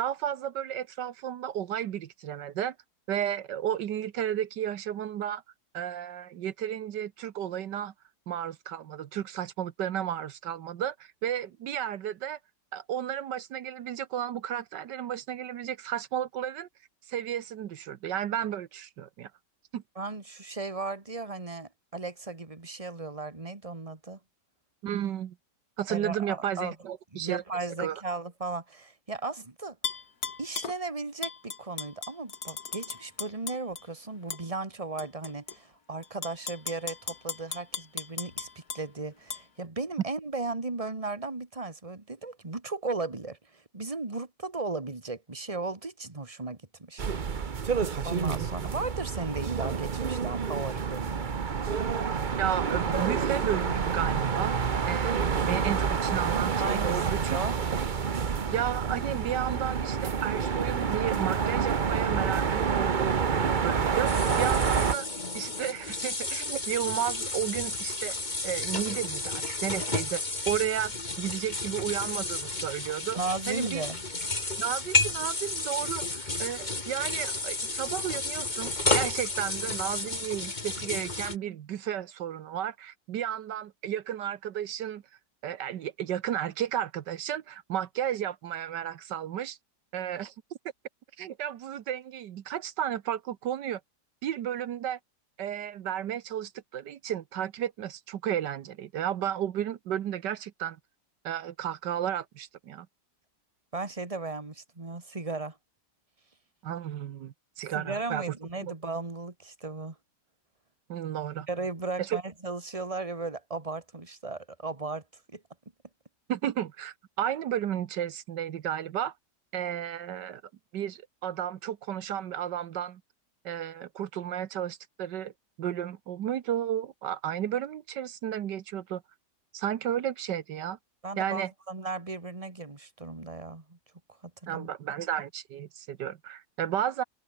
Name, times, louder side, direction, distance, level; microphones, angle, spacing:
voice 1, 0.0-2.7 3.1-5.4 5.7-7.9 8.3-12.4 12.7-16.7 17.1-19.3 19.7-19.8 24.8-25.3 25.8-27.4 27.8-28.0 48.3-48.5 52.4-57.4 58.5-65.1 65.3-68.2 68.4-70.9 71.2-73.2 73.5-73.8 74.6-85.0 85.4-89.6 89.9-90.3 91.2-93.8 94.2-95.0 95.4-100.8 101.2-102.9 106.6-108.2 110.9-111.5 112.0-112.2 116.3-119.1 119.5-120.4 120.7-123.0 123.4-125.3 125.6-129.0 129.5-130.8 131.2-131.5 134.5-137.0, right 10 dB, 80° right, 1.6 m, -33 dB
voice 2, 20.0-24.2 25.9-26.8 27.1-29.8 30.4-47.2 48.0-51.4 56.6-57.6 73.2-74.0 103.7-105.6 107.7-110.0 111.5-115.0 115.3-115.4 131.0-133.8 134.2-134.7, right 3 dB, 20° right, 2.3 m, -36 dB
Tap / Glass, 29.8-30.8 31.2-33.8 34.3-34.4 35.0-35.6 36.0-38.8 39.3-39.4, left 6 dB, 60° left, 2.5 m, -36 dB
sound 1, 47.0-65.0, right 6 dB, 35° right, 0.8 m, -28 dB
Water-in-sink-cleaning-dishes, 64.1-81.4, left 2 dB, 25° left, 2.6 m, -32 dB
omnidirectional pair, 1.8 m